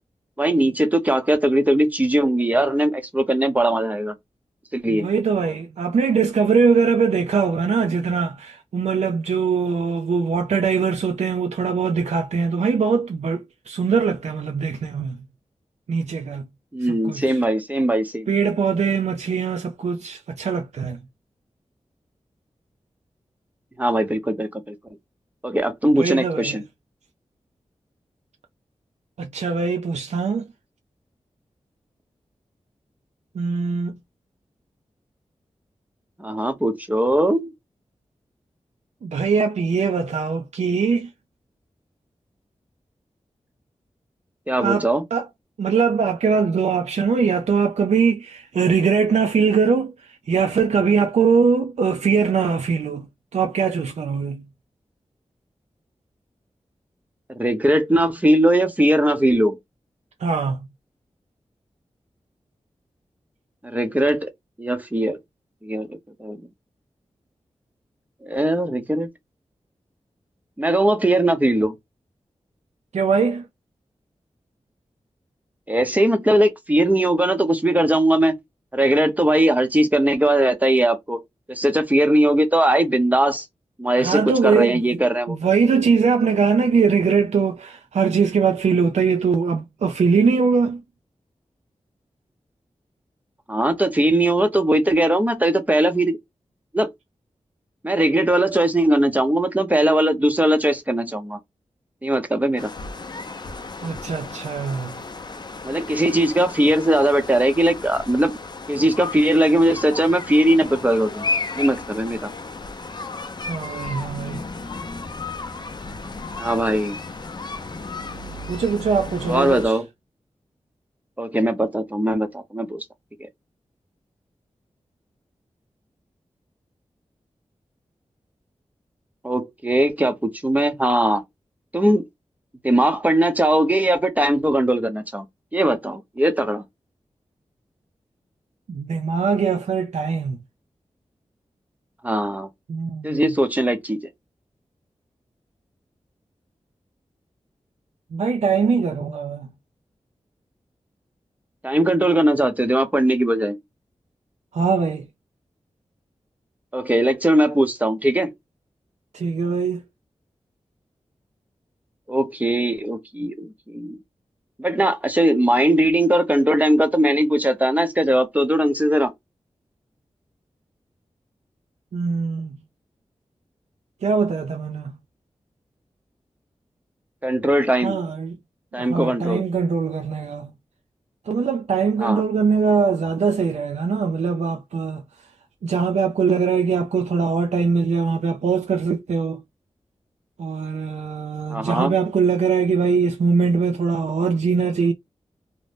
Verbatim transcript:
भाई नीचे तो क्या क्या तगड़ी तगड़ी चीजें होंगी यार, उन्हें एक्सप्लोर करने में बड़ा मजा आएगा, इसलिए। वही तो भाई, आपने डिस्कवरी वगैरह पे देखा होगा ना, जितना मतलब जो वो वाटर डाइवर्स होते हैं वो थोड़ा बहुत दिखाते हैं, तो भाई बहुत ब- सुंदर लगता है मतलब देखने में नीचे का सब हम्म, कुछ। सेम भाई, सेम भाई, सेम। पेड़ पौधे मछलियां सब कुछ अच्छा लगता है। हाँ भाई, बिल्कुल बिल्कुल बिल्कुल। ओके, अब तुम पूछो वही तो नेक्स्ट भाई। क्वेश्चन। अच्छा भाई पूछता हूँ। हम्म, हाँ हाँ, पूछो। भाई आप ये बताओ कि क्या आप बताओ। अ, मतलब आपके पास दो ऑप्शन हो, या तो आप कभी रिग्रेट ना फील करो, या फिर कभी आपको फियर ना फील हो, तो आप क्या चूज करोगे? रिग्रेट ना फील हो या फियर ना फील हो? हाँ। रिग्रेट या फियर? रिग्रेट, मैं कहूंगा फियर ना फील हो। क्या भाई? ऐसे ही मतलब, लाइक फियर नहीं होगा ना तो कुछ भी कर जाऊंगा मैं। रेगुलेट तो भाई हर चीज करने के बाद रहता ही है आपको, तो इससे अच्छा फियर नहीं होगी, तो आई बिंदास मजे से हाँ तो कुछ कर वही, रहे हैं, ये कर रहे हैं, वो कर रहे वही हैं। तो चीज है, आपने कहा ना कि रिग्रेट तो हर चीज के बाद फील होता ही है, तो अब अब फील ही नहीं होगा। हाँ, तो फील नहीं होगा तो वही तो कह रहा हूँ मैं, तभी तो पहला फील मतलब, मैं रिग्रेट वाला चॉइस नहीं करना चाहूंगा, मतलब पहला वाला, दूसरा वाला चॉइस करना चाहूंगा। ये मतलब है मेरा। अच्छा अच्छा। मतलब किसी चीज का फियर से ज्यादा बेटर है कि लाइक, मतलब किसी चीज का फियर लगे मुझे, इससे अच्छा मैं फियर ही ना प्रेफर करूँ। ये मतलब है मेरा। हाँ भाई, हाँ भाई। हाँ भाई। पूछो पूछो, आप पूछो और भाई कुछ। बताओ। ओके, मैं बताता हूँ, मैं बताता हूँ, मैं पूछता हूँ, ठीक है। ओके, क्या पूछूं मैं? हाँ, तुम दिमाग पढ़ना चाहोगे या फिर टाइम को कंट्रोल करना चाहोगे, ये बताओ, ये तगड़ा। दिमाग या फिर टाइम? हाँ, तो ये सोचने लायक चीज है। भाई टाइम ही करूंगा मैं। टाइम कंट्रोल करना चाहते हो दिमाग पढ़ने की बजाय? हाँ भाई। ओके, लेक्चर मैं पूछता हूँ, ठीक है। ठीक है भाई। Okay okay okay. बट ना, अच्छा, माइंड रीडिंग का और कंट्रोल टाइम का तो मैंने ही पूछा था ना, इसका जवाब तो दो ढंग से जरा। हम्म, क्या बताया था मैंने? कंट्रोल टाइम, हाँ। टाइम को हाँ, कंट्रोल। टाइम कंट्रोल करने का। तो मतलब टाइम कंट्रोल हाँ करने का ज़्यादा सही रहेगा ना, मतलब आप अ, जहाँ पे आपको लग रहा है कि आपको थोड़ा और टाइम मिल जाए वहाँ पे आप पॉज कर सकते हो। और अ, हाँ जहाँ पे हाँ। आपको लग रहा है कि भाई इस मोमेंट में थोड़ा और जीना चाहिए,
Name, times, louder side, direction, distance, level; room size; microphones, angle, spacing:
voice 1, 0.4-4.1 4.7-5.1 16.7-18.3 23.8-24.8 25.4-26.6 36.2-37.5 44.5-45.0 57.3-59.6 63.6-64.3 64.6-65.2 65.6-66.4 68.2-69.1 70.6-71.7 75.7-78.3 78.7-81.2 81.5-83.4 83.8-85.4 93.5-96.2 96.7-96.9 97.8-101.4 102.0-102.7 105.6-108.3 108.7-111.3 111.6-112.3 116.4-117.0 119.3-119.9 121.2-122.8 129.2-131.2 131.7-132.0 132.6-135.2 135.5-136.6 142.0-142.5 143.0-144.0 151.6-153.6 156.7-158.3 162.1-164.0 164.6-169.1 177.2-178.0 178.7-179.4 182.0-182.2 191.5-192.0, right 1 dB, 15° right, 0.6 m, -20 dB
voice 2, 4.9-15.2 15.9-16.5 16.8-17.4 18.3-21.0 25.9-26.6 29.2-30.5 33.3-34.0 39.0-41.1 44.6-45.3 45.6-53.1 53.3-54.4 60.2-60.7 72.9-73.5 83.9-84.8 85.4-90.8 103.8-104.9 113.4-114.4 118.5-119.8 138.7-140.4 142.7-143.2 148.1-149.5 154.5-155.1 159.1-159.8 171.9-172.6 174.0-174.9 177.8-178.4 178.8-180.5 181.3-185.0 185.6-189.4 190.4-194.9, right 5 dB, 75° right, 0.4 m, -21 dB
sound 1, 102.6-119.7, left 3 dB, 40° left, 0.5 m, -34 dB
2.6 x 2.1 x 3.3 m
wide cardioid pair, 65°, 12 cm